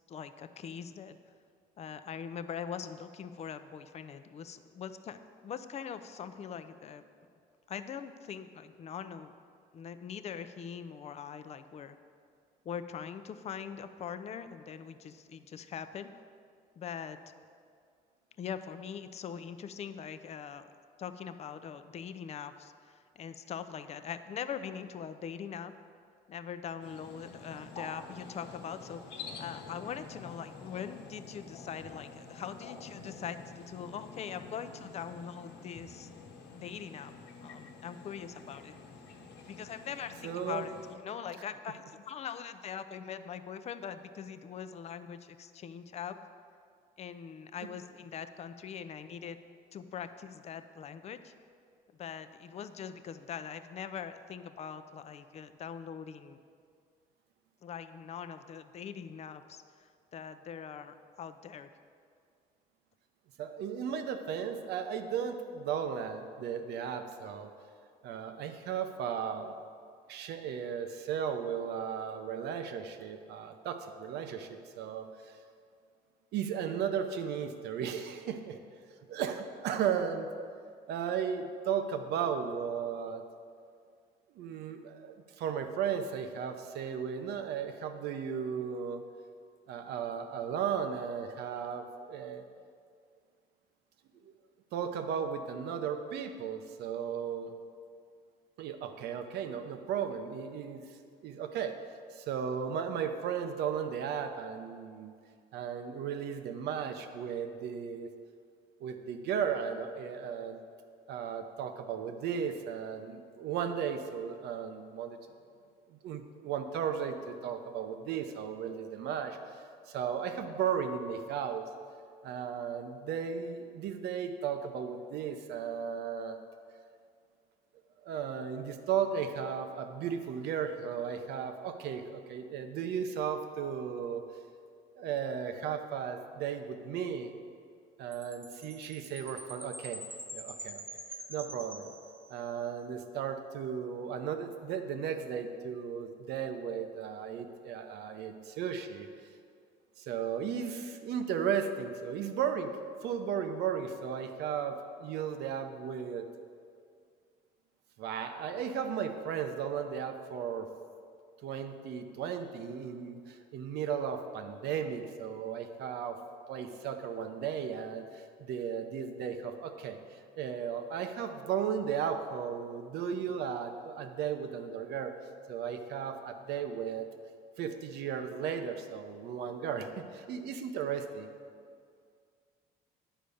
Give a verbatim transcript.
like a case that uh, I remember I wasn't looking for a boyfriend. And it was was ki- was kind of something like that. I don't think like none of n- neither him or I like were were trying to find a partner, and then we just it just happened. But yeah, for me it's so interesting, like uh, talking about uh, dating apps and stuff like that. I've never been into a dating app, never downloaded uh, the app you talk about. So uh, I wanted to know, like, when did you decide, like, uh, how did you decide to, to okay, I'm going to download this dating app? Um, I'm curious about it because I've never think about it. You know, like I, I downloaded the app, I met my boyfriend, but because it was a language exchange app and I was in that country and I needed to practice that language. But it was just because of that. I've never think about like uh, downloading like none of the dating apps that there are out there. So in, in my defense, I, I don't download the, the app. So uh, I have a, sh- a serial uh, relationship, a toxic relationship. So it's another Chinese story. I talk about what mm, for my friends I have say, well, no, uh, how do you uh, uh, alone and have uh, talk about with another people. So yeah, okay, okay, no, no problem. It is is okay. So my, my friends download the app and and release the match with the with the girl and, and uh, talk about with this and one day so um, Monday to, one Thursday to talk about with this or release the match. So I have boring in my house and they this day talk about this and uh, in this talk I have a beautiful girl so I have okay okay uh, do you have to uh, have a date with me and she, she say respond okay yeah, okay okay no problem and start to another the, the next day to day with uh, eat, uh, eat sushi so it's interesting. So it's boring, full boring, boring. So I have used the app with. fi- I I have my friends download the app for twenty twenty in in middle of pandemic. So I have played soccer one day and the this day have okay. Uh, I have downloaded the app. How do you a, a day with another girl? So I have a day with fifty years later. So one girl. It- it's interesting.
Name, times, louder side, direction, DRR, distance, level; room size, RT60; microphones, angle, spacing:
voice 1, 0.1-1.2 1.8-7.0 7.7-9.3 9.7-12.0 12.6-16.1 16.8-17.2 18.4-20.7 21.0-25.7 26.3-29.0 29.4-36.1 36.6-37.1 37.4-38.7 39.5-46.2 47.0-49.4 49.7-51.3 52.0-56.4 57.6-61.7, left 7 dB, 40° left, 11 dB, 0.5 m, -42 dB
sound 1, 26.8-41.0, left 4 dB, 85° left, 1.2 m, -49 dB
voice 2, 40.2-40.7 63.4-67.5 68.0-69.5 70.1-75.4 76.3-78.6 79.1-80.3 80.9-83.2 84.4-89.1 89.7-92.4 94.2-94.3 94.7-97.5 98.6-100.8 101.2-101.8 102.1-105.1 105.5-108.1 108.8-110.6 111.1-115.2 115.9-119.4 119.9-121.7 122.2-126.4 128.0-134.2 135.0-137.3 138.0-140.0 140.3-140.8 141.3-141.9 142.3-149.1 150.0-156.3 158.0-160.7 161.4-166.2 166.5-175.2 175.5-177.1 177.6-181.3, right 7 dB, 75° right, 8 dB, 0.8 m, -35 dB
Chime, 138.1-142.6, right 1 dB, 15° right, 0.8 m, -46 dB
10.0 x 5.1 x 6.9 m, 2.2 s
cardioid pair, 110°, 17 cm